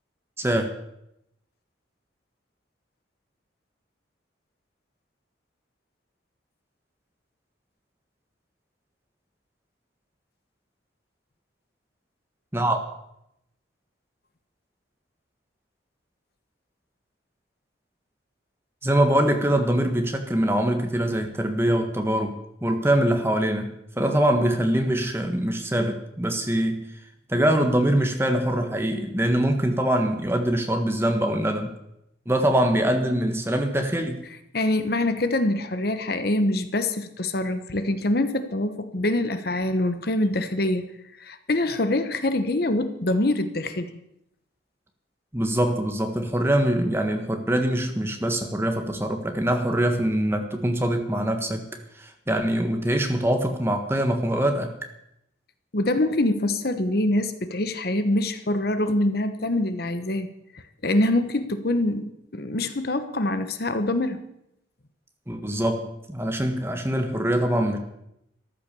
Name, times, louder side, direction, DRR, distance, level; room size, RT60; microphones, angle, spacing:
voice 1, 18.8-22.3 22.6-23.7 24.0-26.8 27.3-31.7 32.2-34.2 45.3-51.7 52.0-54.7 65.3-67.8, right 1 dB, 10° right, 5 dB, 1.5 m, -23 dB
voice 2, 34.5-40.8 41.2-43.9 55.7-64.2, left 1 dB, 55° left, 10 dB, 1.0 m, -25 dB
13.5 x 12.0 x 7.0 m, 0.81 s
head